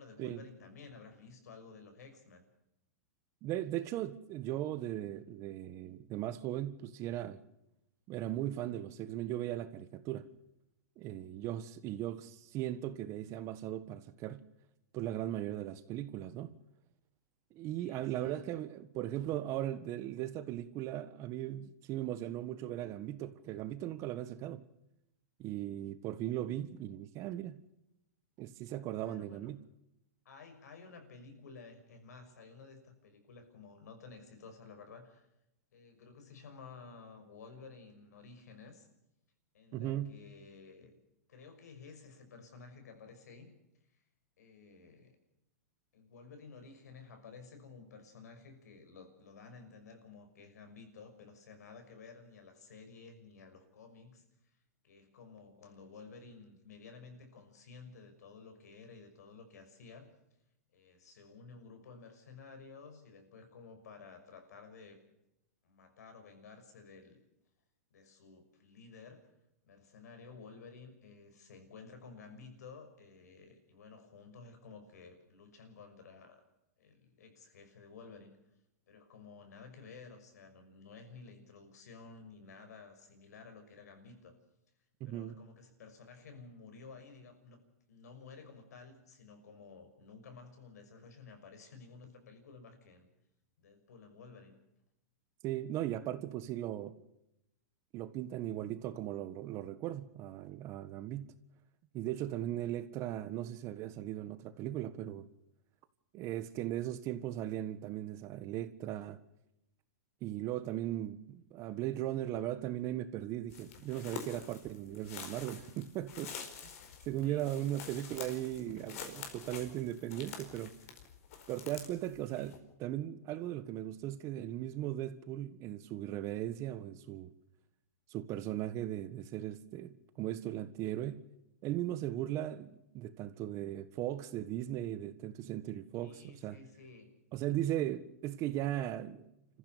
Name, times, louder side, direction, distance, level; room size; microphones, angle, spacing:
voice 1, 0.0-2.4 17.8-18.6 29.0-29.5 30.2-35.3 35.7-38.9 39.5-41.0 41.3-43.6 43.9-44.0 44.4-45.2 45.9-54.2 54.8-60.1 60.7-65.0 65.6-67.2 67.9-69.2 69.6-76.5 76.8-78.4 78.9-84.4 85.0-87.6 87.9-93.1 93.6-94.5 117.2-117.9 136.0-137.1, left 4 dB, 75° left, 6.0 m, -53 dB
voice 2, 3.4-7.4 8.1-10.3 11.0-14.4 14.9-16.5 17.5-24.7 25.4-27.6 28.4-29.6 39.7-40.1 85.0-85.4 95.4-96.9 97.9-101.3 101.9-105.3 106.1-109.2 110.2-116.7 117.0-120.7 121.5-127.3 128.1-131.2 131.6-136.6 137.3-139.3, right 13 dB, 35° right, 1.4 m, -38 dB
sound 1, 113.5-122.6, left 7 dB, 60° left, 4.6 m, -48 dB
28.0 x 15.0 x 7.0 m
hypercardioid pair, 135°, 9 cm